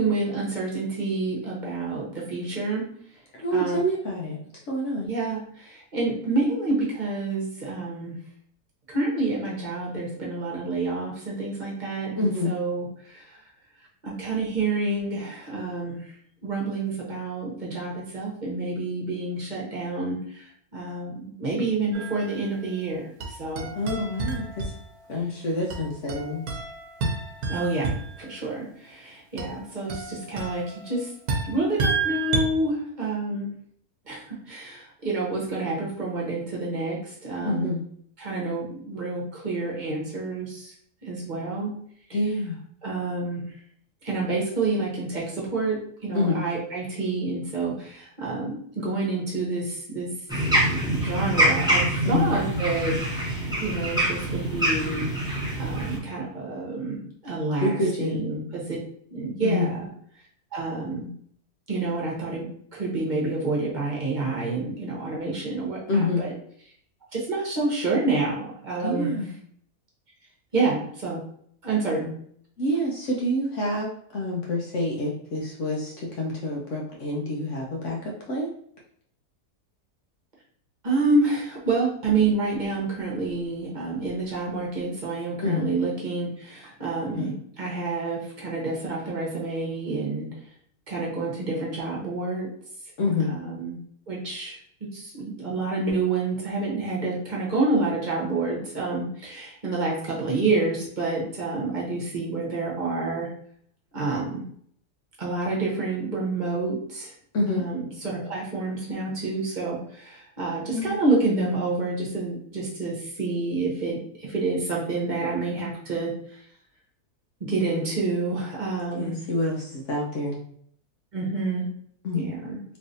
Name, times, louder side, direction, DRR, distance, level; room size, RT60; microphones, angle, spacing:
voice 1, 0.0-2.9 3.5-3.8 5.0-8.1 8.9-13.4 14.0-16.1 16.4-23.7 27.5-31.1 31.4-33.5 34.1-37.7 38.2-40.7 41.0-41.7 42.8-43.4 44.0-50.1 50.5-53.0 53.6-55.1 55.6-58.8 59.1-59.9 60.5-61.1 61.7-66.3 67.1-69.1 70.5-71.2 71.6-72.1 80.8-90.3 90.9-92.5 93.3-93.8 94.1-103.3 103.9-104.4 105.2-107.1 107.5-116.4 117.4-119.2 121.1-121.7 122.1-122.6, right 3 dB, 35° right, -4 dB, 1.0 m, -28 dB
voice 2, 3.4-4.4 4.7-5.1 12.2-12.6 23.7-24.7 25.1-26.4 37.4-37.8 42.1-42.6 46.1-46.4 52.0-52.3 57.6-58.2 59.4-59.7 65.9-66.2 68.8-69.3 72.6-78.5 85.4-85.7 87.1-87.3 93.0-93.3 107.3-107.7 110.7-111.0 119.0-120.4 122.0-122.3, left 1 dB, 60° left, -2 dB, 0.9 m, -27 dB
sound 1, 21.9-22.8 23.2-25.2 25.7-28.3 29.4-32.5, right 3 dB, 75° right, 1.3 m, -31 dB
sound 2, 50.3-56.0, right 1 dB, 5° right, 0.6 m, -25 dB
3.4 x 3.2 x 2.6 m, 0.63 s
omnidirectional pair, 1.7 m